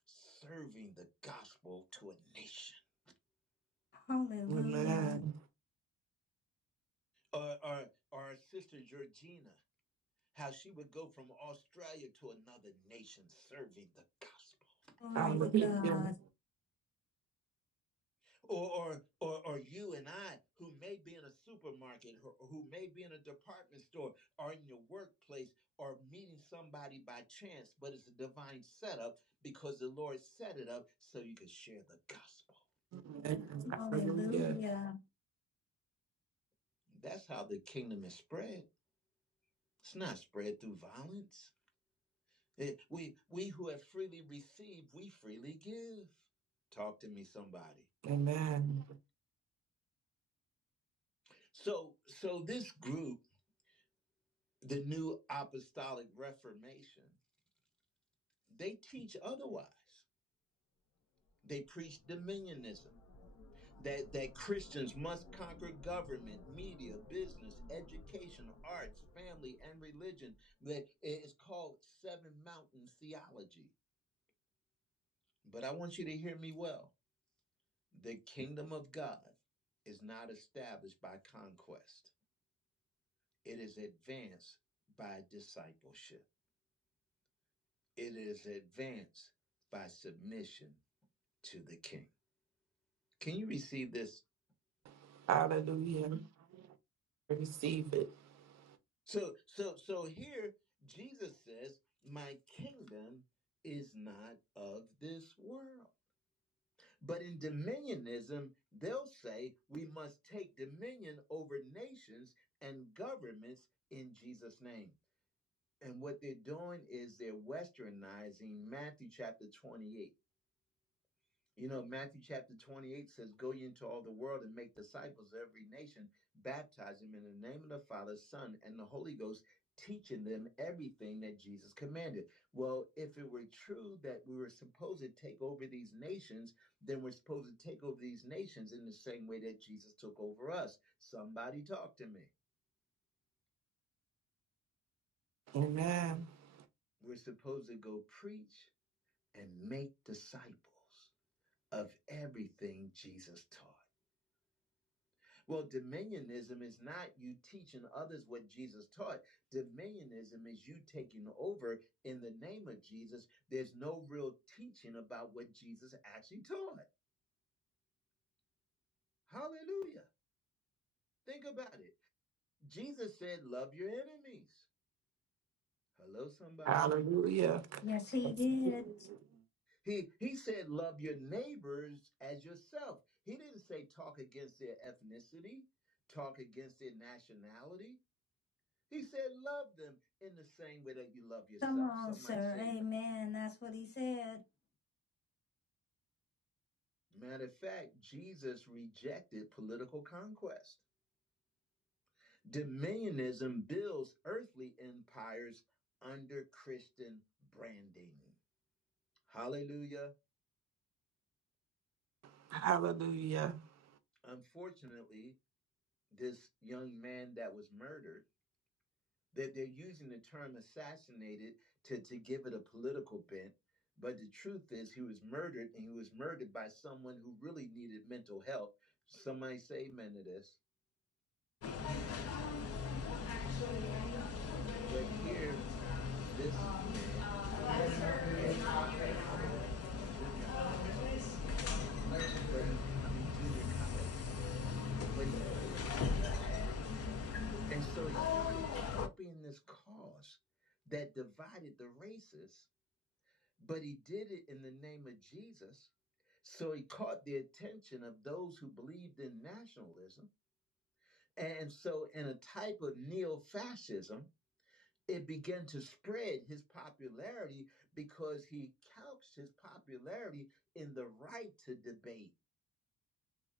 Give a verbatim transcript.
serving the gospel to a nation. Hallelujah. Amen. Or, or, or our sister Georgina, how she would go from Australia to another nation serving the gospel. Hallelujah. Or, or, or, or you and I, who may be in a supermarket, or who may be in a department store, or in your workplace, or meeting somebody by chance, but it's a divine setup because the Lord set it up so you can share the gospel. Hallelujah. That's how the kingdom is spread. It's not spread through violence. It, we, we who have freely received, we freely give. Talk to me, somebody. Amen. So, so this group, the New Apostolic Reformation, they teach otherwise. They preach dominionism, that, that Christians must conquer government, media, business, education, arts, family, and religion. That it's called Seven Mountains theology. But I want you to hear me well. The kingdom of God is not established by conquest. It is advanced by discipleship. It is advanced by submission to the King. Can you receive this? Hallelujah. Receive it. So, so, so here Jesus says, my kingdom is not of this world. But in dominionism, they'll say we must take dominion over nations and governments in Jesus' name. And what they're doing is they're westernizing Matthew chapter twenty-eight. You know, Matthew chapter twenty-eight says, go ye into all the world and make disciples of every nation, baptize them in the name of the Father, Son, and the Holy Ghost, teaching them everything that Jesus commanded. Well, if it were true that we were supposed to take over these nations, then we're supposed to take over these nations in the same way that Jesus took over us. Somebody talk to me. Amen. We're supposed to go preach and make disciples of everything Jesus taught. Well, dominionism is not you teaching others what Jesus taught. Dominionism is you taking over in the name of Jesus. There's no real teaching about what Jesus actually taught. Hallelujah. Think about it. Jesus said, love your enemies. Hello, somebody. Hallelujah. Yes, he did. He, he said, love your neighbors as yourself. He didn't say talk against their ethnicity, talk against their nationality. He said, love them in the same way that you love yourself. Come on, sir. Amen. That's what he said. Matter of fact, Jesus rejected political conquest. Dominionism builds earthly empires under Christian branding. Hallelujah. Hallelujah. Unfortunately, this young man that was murdered, that they're using the term assassinated to, to give it a political bent. But the truth is he was murdered, and he was murdered by someone who really needed mental help. Somebody say amen to this. But here, this and so he started copying this cause that divided the races, but he did it in the name of Jesus. So he caught the attention of those who believed in nationalism. And so in a type of neo-fascism, it began to spread his popularity because he couched his popularity in the right to debate.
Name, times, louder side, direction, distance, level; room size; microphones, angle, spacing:
voice 1, 0.1-2.8 7.3-9.6 10.3-14.5 18.2-25.5 25.8-29.1 29.4-32.6 36.9-38.6 39.8-41.5 42.6-46.1 46.7-47.8 51.3-53.2 53.7-53.8 54.6-57.1 58.5-60.0 61.4-62.9 63.5-68.9 69.1-73.7 75.4-76.9 77.9-79.3 79.9-82.0 83.4-84.6 85.0-86.2 88.0-89.3 89.7-90.8 91.4-92.1 93.2-94.2 99.1-100.5 100.8-101.8 102.0-103.2 103.6-105.9 106.8-113.7 113.9-114.9 115.8-120.1 121.6-126.1 126.4-142.3 147.0-148.7 149.3-151.1 151.7-153.8 155.2-161.8 162.0-166.8 169.3-170.0 171.3-171.9 172.6-174.7 176.0-176.8 179.8-183.0 183.3-185.6 186.1-188.0 188.9-192.8 197.1-200.8 202.2-205.6 206.0-207.2 207.5-208.3 209.3-210.1 214.2-215.3 216.1-218.2 219.3-223.5 224.0-230.6 234.8-235.7 236.1-237.3 238.3-239.6 240.1-241.2 242.4-244.2 245.1-246.5 247.7-250.4 250.9-252.6 253.6-255.9 256.3-260.3 261.1-264.3 264.7-272.3, left 1 dB, 5° left, 0.8 m, -47 dB
voice 2, 3.9-5.2 15.0-16.1 33.6-35.0 177.8-178.8 191.6-194.4, left 4 dB, 35° left, 1.1 m, -38 dB
voice 3, 4.5-5.4 15.1-16.1 32.9-34.6 48.0-48.8 94.9-95.0 95.3-96.2 97.3-98.8 145.5-146.6 176.7-177.9 178.2-178.3 178.7-178.8 179.0-179.2 212.2-213.6, right 9 dB, 60° right, 0.6 m, -35 dB
sound 1, 61.3-70.5, left 2 dB, 75° left, 0.8 m, -56 dB
sound 2, 231.6-249.1, left 5 dB, 55° left, 0.6 m, -38 dB
3.0 x 2.6 x 2.5 m
cardioid pair, 90°, 30 cm